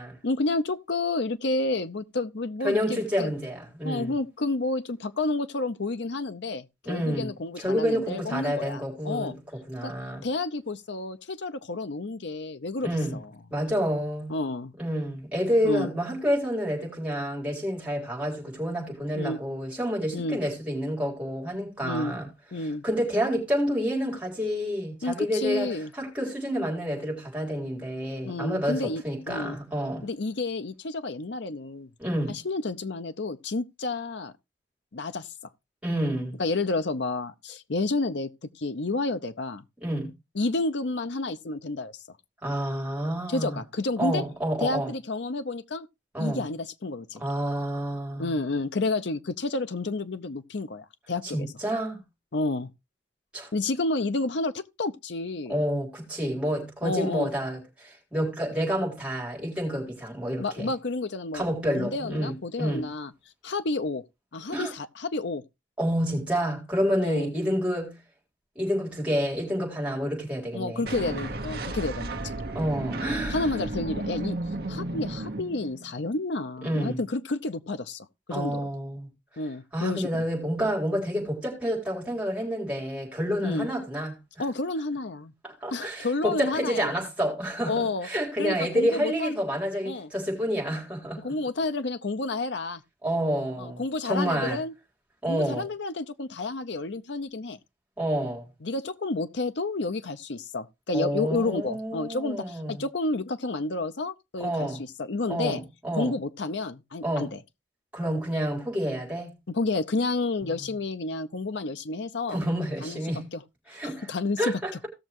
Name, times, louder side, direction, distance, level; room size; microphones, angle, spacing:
voice 1, 0.2-3.3 3.8-9.4 9.8-9.9 10.2-13.3 14.3-14.7 15.6-15.9 19.1-19.4 20.1-20.4 21.8-22.2 22.5-22.8 25.0-25.9 28.2-29.6 30.0-31.9 32.3-34.3 34.9-35.3 36.4-39.6 40.4-41.9 43.3-44.2 44.6-45.9 46.2-47.2 48.2-51.5 52.3-52.7 53.5-55.6 56.8-57.3 60.4-63.1 63.4-64.0 64.3-65.4 67.0-67.3 70.5-72.1 73.3-74.4 74.7-78.6 79.4-80.1 83.4-83.7 84.4-85.3 85.7-87.0 87.6-88.1 88.4-89.4 89.8-90.1 91.2-92.8 93.6-94.7 95.3-97.6 98.6-105.6 105.9-107.4 109.5-112.4 112.8-113.2 113.8-114.5, left 2 dB, 65° left, 0.7 m, -30 dB
voice 2, 2.6-4.2 6.8-7.3 7.6-10.2 12.8-13.2 13.5-14.4 14.8-22.3 22.8-30.0 32.0-32.4 35.8-36.4 39.8-40.1 42.4-43.6 44.0-44.9 46.1-46.4 47.2-48.3 51.3-52.0 53.3-53.5 55.5-60.7 61.3-62.9 64.5-64.7 65.8-68.0 68.6-70.8 72.5-73.5 76.6-77.0 78.3-79.1 79.7-84.4 85.4-91.3 93.0-94.6 95.2-95.7 98.0-98.5 100.9-102.8 104.4-104.8 105.3-106.1 107.0-107.3 107.9-109.3 110.5-110.7 112.3-113.3 113.7-114.1 114.4-114.9, equal, 5° right, 4.0 m, -29 dB
sound 1, 70.9-76.0, right 2 dB, 55° right, 1.0 m, -33 dB
17.0 x 6.5 x 3.0 m
head